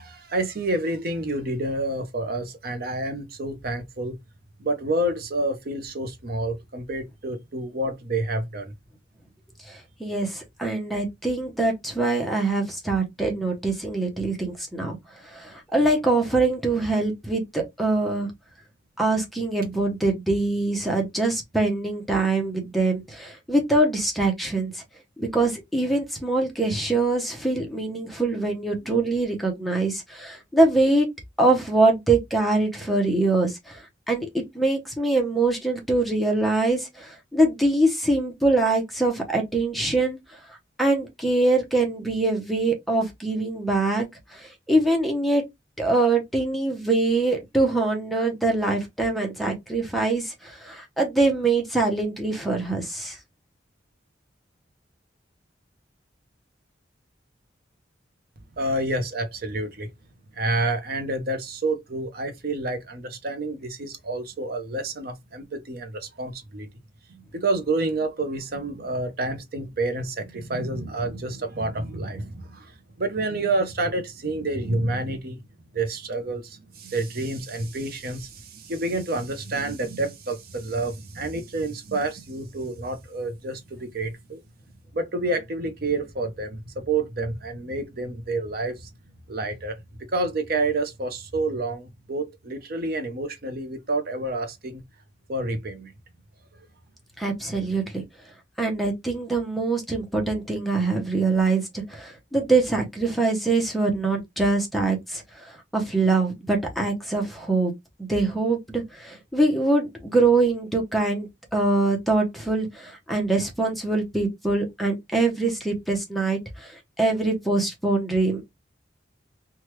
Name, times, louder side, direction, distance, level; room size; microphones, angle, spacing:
voice 1, 0.0-4.1 4.6-8.7 58.6-59.9 60.3-66.7 67.1-75.4 75.7-84.4 84.9-88.9 89.3-89.8 90.1-94.8 95.3-95.9, right 2 dB, 55° right, 0.6 m, -29 dB
voice 2, 9.7-15.0 15.2-18.3 19.0-24.8 25.2-31.1 31.4-40.2 40.8-44.1 44.3-45.4 45.8-53.2 97.2-98.0 98.6-107.7 108.0-118.4, right 2 dB, ahead, 0.7 m, -24 dB
3.1 x 2.3 x 2.9 m
head